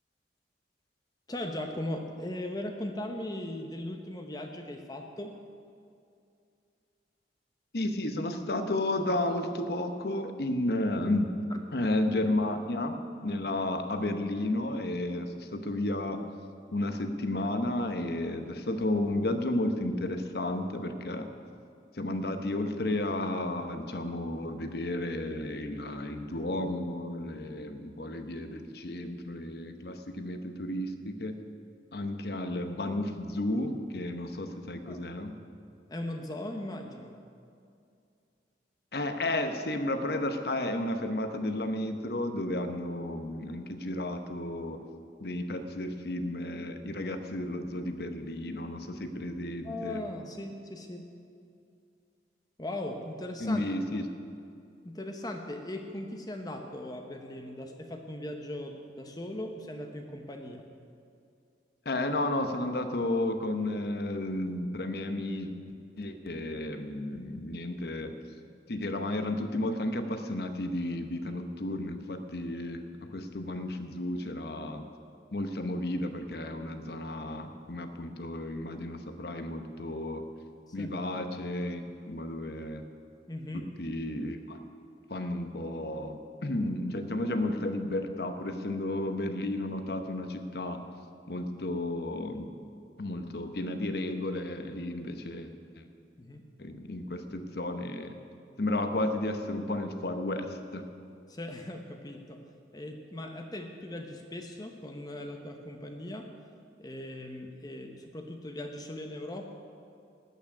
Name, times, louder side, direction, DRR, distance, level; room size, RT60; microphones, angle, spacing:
voice 1, 1.3-5.3 34.8-35.1 35.9-37.1 49.6-51.1 52.6-53.6 54.8-60.6 80.7-80.9 83.3-83.6 96.2-96.5 101.3-102.4 102.7-106.3 106.8-109.4, left 1 dB, 20° left, 4 dB, 0.8 m, -39 dB
voice 2, 7.7-11.3 11.7-13.0 13.2-16.2 16.7-21.3 21.9-31.4 31.9-35.3 38.9-44.8 45.2-50.1 53.4-54.1 61.8-65.5 66.0-68.1 68.7-74.9 75.3-80.2 80.7-81.8 82.1-82.8 83.5-84.6 85.1-90.8 91.3-92.5 93.0-95.8 96.6-98.1 98.6-100.8, left 1 dB, 60° left, 7 dB, 0.9 m, -32 dB
13.0 x 6.1 x 9.8 m, 2.4 s
head